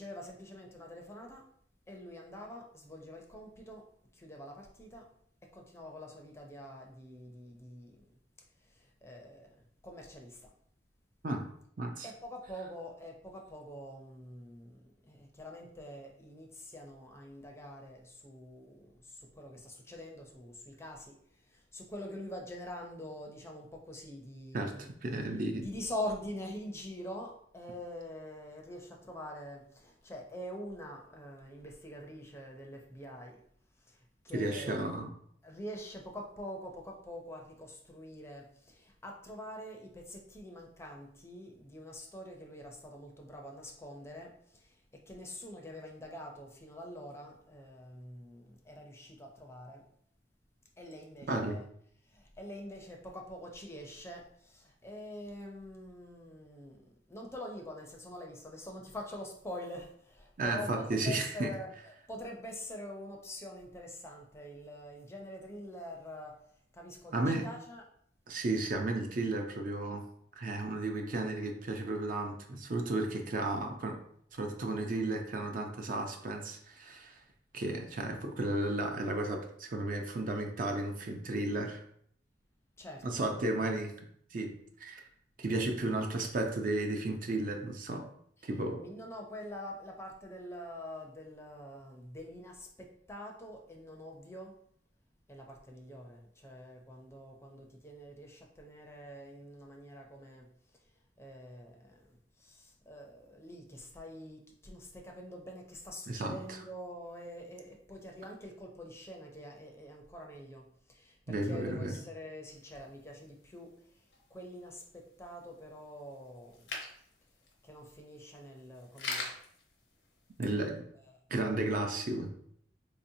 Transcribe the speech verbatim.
Riceveva semplicemente una telefonata e lui andava, svolgeva il compito, chiudeva la partita e continuava con la sua vita di, di, di, di eh, commercialista. Ah, e poco a poco, e poco, a poco mh, eh, chiaramente iniziano a indagare su, su quello che sta succedendo, su, sui casi, su quello che lui va generando, diciamo un po' così, di, certo, di, di disordine in giro, e riesce a trovare, cioè è una eh, investigatrice dell'F B I che riesce a... riesce poco a poco, poco a poco a ricostruire, a trovare i pezzettini mancanti di una storia che lui era stato molto bravo a nascondere e che nessuno che aveva indagato fino ad allora ehm, era riuscito a trovare. E lei invece, e lei invece poco a poco ci riesce. Ehm, non te lo dico, nel senso non l'hai visto, adesso non ti faccio lo spoiler, Eh, però infatti potrebbe sì. essere, potrebbe essere un'opzione interessante. Il, il genere thriller, capisco che A non ti me, piace. sì, sì, a me il thriller è proprio è uno di quei generi che piace proprio tanto, soprattutto perché crea, soprattutto con i thriller creano tanta suspense, che cioè, quella là è la cosa secondo me fondamentale in un film thriller. Non so, Certo. a te magari ti, ti piace più un altro aspetto dei, dei film thriller, non so, tipo... Non ho quella, la parte del, del- dell'inaspettato e non ovvio è la parte migliore, cioè quando, quando ti tiene, riesci a tenere in una maniera come eh, eh, lì che stai, che non stai capendo bene che sta Esatto, succedendo e, e- e poi ti arriva anche il colpo di scena che è, è ancora meglio, vero, perché vero, devo vero. essere sincera, mi piace di più quell'inaspettato però che non finisce nel, come dire, nel Il grande classico.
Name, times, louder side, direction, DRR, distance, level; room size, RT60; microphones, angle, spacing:
voice 1, 0.0-1.4 1.9-3.9 4.1-5.1 5.5-8.2 8.6-10.5 12.0-24.9 25.2-33.4 33.8-35.0 35.4-49.8 50.8-51.7 52.0-66.4 66.7-67.9 82.8-83.8 88.4-94.6 95.3-100.8 101.2-116.7 117.6-119.4 120.6-120.8 121.0-121.2, left 1 dB, 15° left, 1 dB, 0.5 m, -46 dB
voice 2, 11.8-12.1 24.5-24.7 25.0-25.7 34.3-35.1 51.3-51.6 60.4-61.5 67.1-67.5 68.3-70.1 70.4-74.0 74.3-77.2 77.5-81.8 83.0-83.9 84.3-85.0 85.4-88.1 88.4-88.8 106.1-106.4 111.3-111.9 120.4-120.9 121.3-122.3, right 2 dB, 50° right, 3 dB, 0.5 m, -33 dB
sound 1, 112.5-120.6, left 3 dB, 85° left, 0.8 m, -46 dB
4.0 x 2.8 x 2.7 m, 0.65 s
head